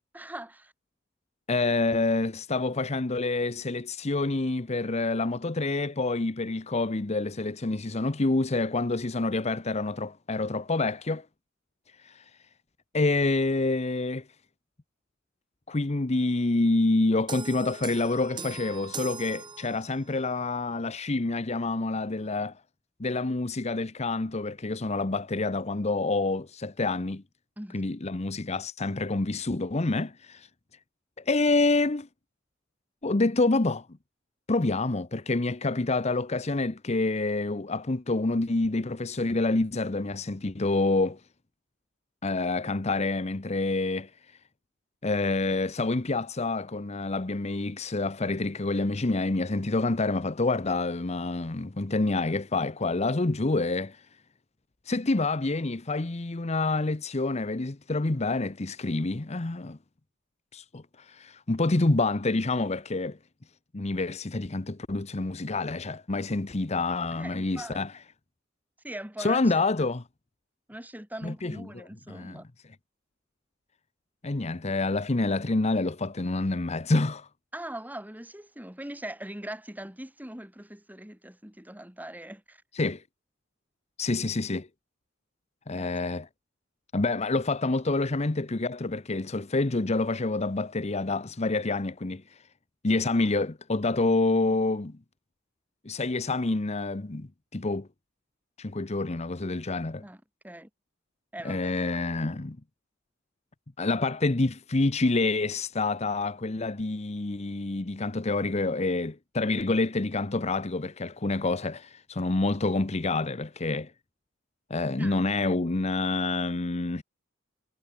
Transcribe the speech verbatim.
Eh, stavo facendo le selezioni per la Moto tre, poi per il Covid le selezioni si sono chiuse, quando si sono riaperte erano tro- ero troppo vecchio e quindi ho continuato a fare il lavoro che facevo, solo che c'era sempre la, la scimmia, chiamiamola, del- della musica, del canto, perché io sono alla batteria da quando ho sette anni, quindi la musica ha sempre convissuto con me. E ho detto, vabbè, proviamo, perché mi è capitata l'occasione che uh, appunto uno di- dei professori della Lizard mi ha sentito eh, cantare mentre eh, stavo in piazza con la B M X a fare i trick con gli amici miei, mi ha sentito cantare, mi ha fatto, guarda, ma quanti anni hai, che fai qua, là, su, giù, e se ti va, vieni, fai una lezione, vedi se ti trovi bene e ti iscrivi. Eh, so- un po' titubante, diciamo, perché università di canto e produzione musicale, cioè, mai sentita, Eh, mai vista. eh. infatti, sì, è un po' Sono una scelta, andato, una scelta mi è non comune, piaciuto. insomma. eh, sì. E niente, alla fine la triennale l'ho fatta in un anno e mezzo. Ah, wow, velocissimo. Quindi cioè, ringrazi tantissimo quel professore che ti ha sentito cantare. Sì, sì, sì, sì, sì. Eh, vabbè, ma l'ho fatta molto velocemente più che altro perché il solfeggio già lo facevo da batteria da svariati anni e quindi gli esami li ho, ho dato sei esami in eh, tipo cinque giorni, una cosa del genere. Ah, ok. Eh, vabbè. Eh, la parte difficile è stata quella di, di canto teorico e, tra virgolette, di canto pratico perché alcune cose sono molto complicate perché eh, non è un... ehm,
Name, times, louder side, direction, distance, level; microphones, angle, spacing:
voice 1, 0.1-0.7 27.6-27.8 67.1-67.8 68.8-69.9 70.7-72.5 77.5-82.6 85.7-85.9 100.0-100.7 101.3-101.7 115.0-115.2, right 1 dB, 10° right, 3.6 m, -41 dB
voice 2, 1.5-11.2 12.0-12.2 12.9-14.2 15.7-22.5 23.0-27.2 27.7-30.5 31.3-32.1 33.0-33.9 34.5-41.2 42.2-44.1 45.0-54.0 54.9-59.8 60.5-63.2 63.7-67.9 69.2-70.0 71.2-72.4 74.2-77.3 82.7-83.0 84.0-84.7 85.7-86.3 86.9-92.2 92.8-94.9 95.8-97.9 98.6-100.0 101.4-102.6 103.8-113.9 114.7-117.0, left 2 dB, 35° left, 0.9 m, -27 dB
sound 1, 17.3-20.2, right 5 dB, 25° right, 2.5 m, -40 dB
head